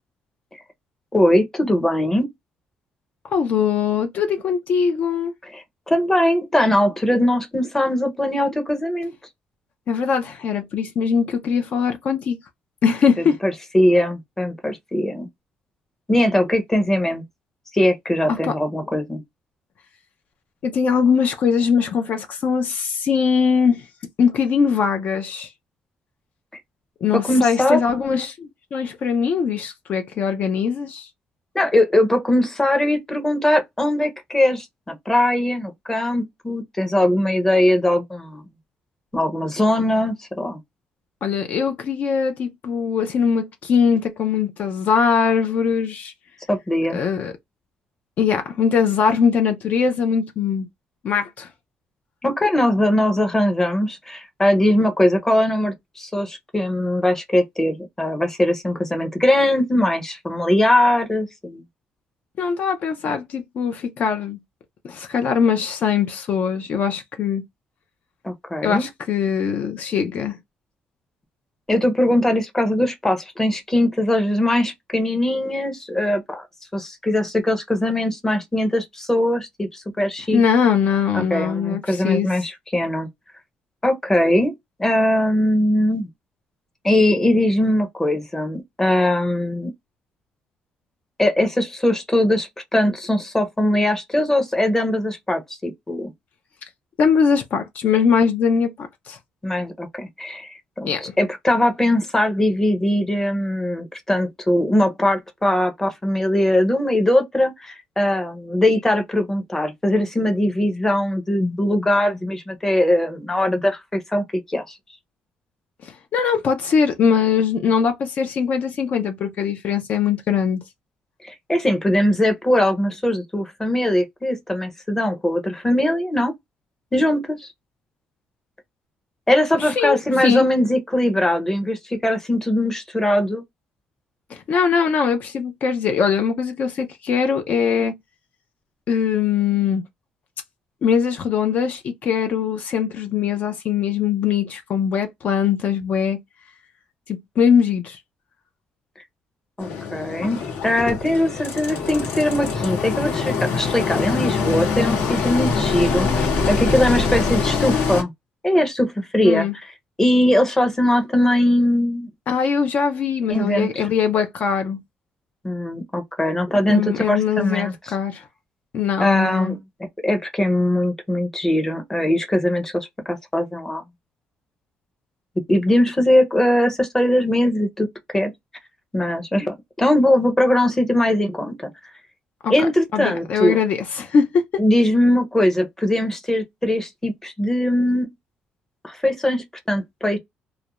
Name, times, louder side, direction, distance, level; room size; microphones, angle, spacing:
voice 1, 1.1-2.3 5.5-9.1 13.2-15.3 16.1-17.2 17.7-19.2 26.5-26.6 27.1-27.8 31.5-38.4 39.1-40.6 46.5-47.0 52.2-61.6 68.2-68.9 71.7-76.4 76.7-80.4 81.1-83.1 83.8-86.1 86.8-89.7 91.2-96.1 99.4-100.5 100.8-114.8 121.2-126.3 126.9-127.5 129.3-133.4 149.6-158.1 158.4-159.4 160.0-162.1 163.3-163.7 165.4-167.7 169.0-169.6 170.0-173.8 175.5-178.3 178.9-181.9 182.5-183.6 184.6-188.1 188.8-190.2, left 1 dB, 10° left, 0.6 m, -20 dB
voice 2, 3.3-5.3 9.9-12.4 12.8-13.4 18.4-18.5 20.6-23.9 24.2-25.5 27.0-31.1 41.2-46.1 46.9-47.3 48.2-50.7 51.0-51.5 62.4-64.4 64.8-67.4 68.6-70.4 80.3-82.3 97.0-99.2 100.8-101.0 115.8-120.6 129.6-130.5 134.3-137.9 138.9-139.8 140.8-146.2 147.1-148.0 159.2-159.5 162.3-164.8 166.7-168.2 168.7-169.6 182.4-182.5 182.9-184.6, left 6 dB, 55° left, 0.5 m, -21 dB
Engine, 149.6-158.0, left 4 dB, 75° left, 0.9 m, -23 dB
2.4 x 2.1 x 2.9 m
cardioid pair, 125°, 3 cm